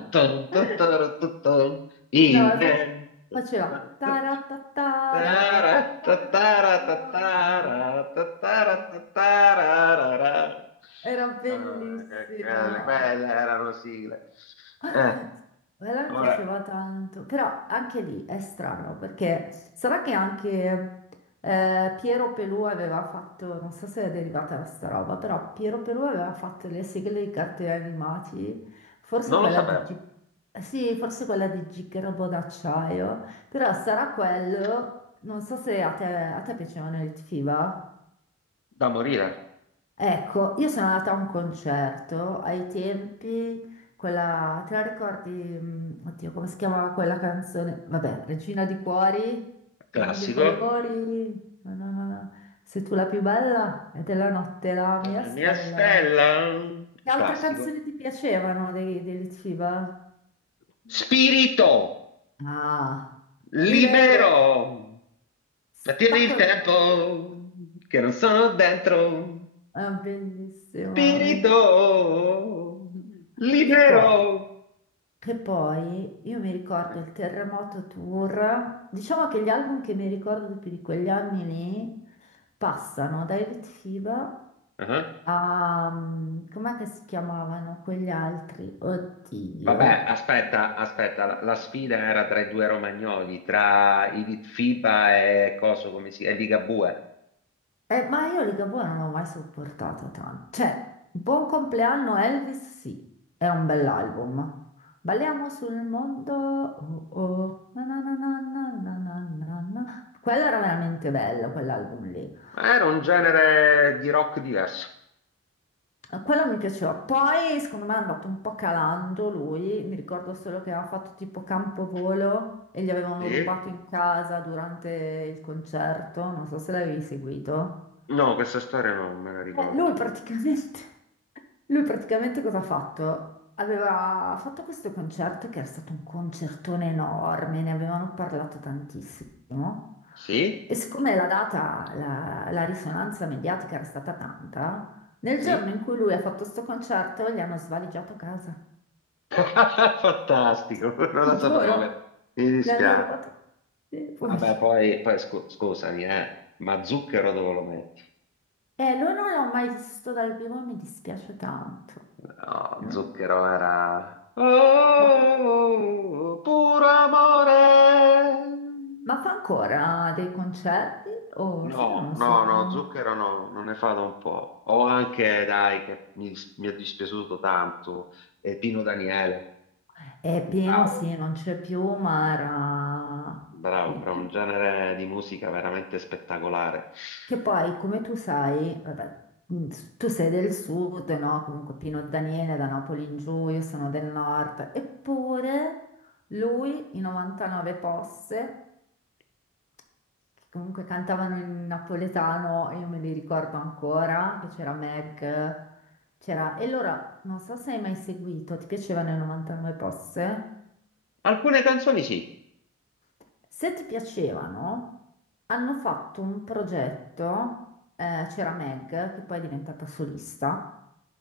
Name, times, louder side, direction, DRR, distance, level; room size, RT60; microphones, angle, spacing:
voice 1, 0.0-1.8 2.1-2.9 4.1-4.2 5.1-10.5 10.9-11.1 11.5-11.8 12.1-14.2 14.9-15.1 16.1-16.4 29.3-29.8 38.8-39.3 49.9-50.5 55.3-56.9 57.2-57.3 60.9-61.9 63.5-64.8 65.9-69.5 71.0-74.4 84.8-85.0 89.6-96.9 112.6-114.9 123.2-123.5 128.1-129.7 140.2-140.5 145.4-145.6 149.3-151.9 152.4-153.0 154.3-156.3 156.6-157.8 162.4-169.1 171.6-178.0 178.4-179.4 180.7-181.0 183.5-187.3 211.2-212.2, left 6 dB, 75° left, 8 dB, 0.4 m, -22 dB
voice 2, 2.3-2.7 3.3-5.6 6.0-6.3 6.8-7.7 8.6-8.8 11.0-12.0 12.3-13.1 14.8-15.3 15.8-19.5 19.8-20.9 21.4-29.8 30.5-34.9 35.2-37.8 40.0-43.7 44.0-49.5 49.9-52.5 52.7-56.1 57.1-59.9 62.4-63.1 63.7-64.3 66.1-66.4 66.9-67.0 69.7-71.4 73.7-74.1 75.2-82.0 82.6-84.3 85.3-89.9 97.9-100.9 101.1-102.6 102.8-103.0 103.4-104.5 104.8-112.6 116.1-127.7 129.5-130.9 131.7-133.2 133.6-139.2 139.5-139.8 140.1-140.4 140.7-144.8 145.2-148.6 151.2-151.9 152.6-153.2 153.9-154.5 158.8-161.8 162.8-163.1 165.0-165.1 169.1-172.8 180.0-183.4 183.9-184.3 187.3-189.1 189.5-195.8 196.3-198.5 200.5-205.6 206.2-210.5 213.6-214.9 215.5-217.6 218.0-220.6, left 2 dB, 35° left, 7 dB, 0.8 m, -28 dB
11.0 x 4.9 x 4.0 m, 0.73 s
head